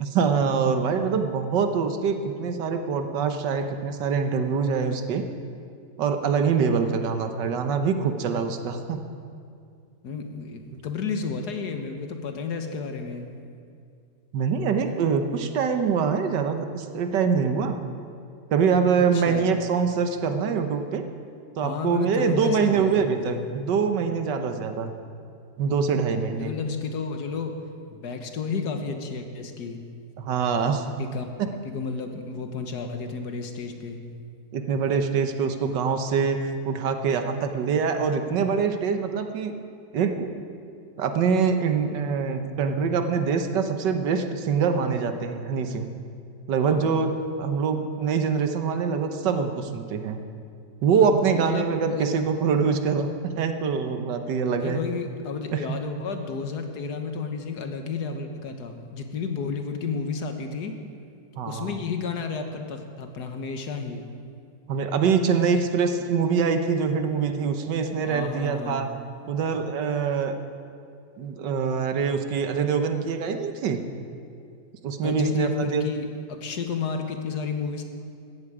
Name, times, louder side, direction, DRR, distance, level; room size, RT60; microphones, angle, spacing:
voice 1, 0.0-5.3 6.0-9.0 10.7-10.8 14.3-17.8 18.5-21.0 21.6-24.9 25.6-26.5 30.2-30.8 31.4-31.5 34.5-39.5 39.9-40.3 41.0-45.9 46.5-50.2 50.8-54.8 55.5-55.8 61.4-61.8 64.7-68.9 69.3-70.4 71.2-73.8 74.8-75.8, right 6 dB, 85° right, 7 dB, 1.6 m, -24 dB
voice 2, 6.7-7.1 10.0-13.3 19.0-19.6 21.6-23.5 26.4-27.6 27.9-29.8 31.0-31.3 31.6-34.0 46.6-47.0 51.3-52.1 54.6-60.8 61.5-64.0 68.0-68.9 75.0-77.8, left 5 dB, 70° left, 6 dB, 1.7 m, -32 dB
16.5 x 13.5 x 4.9 m, 2.4 s
omnidirectional pair, 1.8 m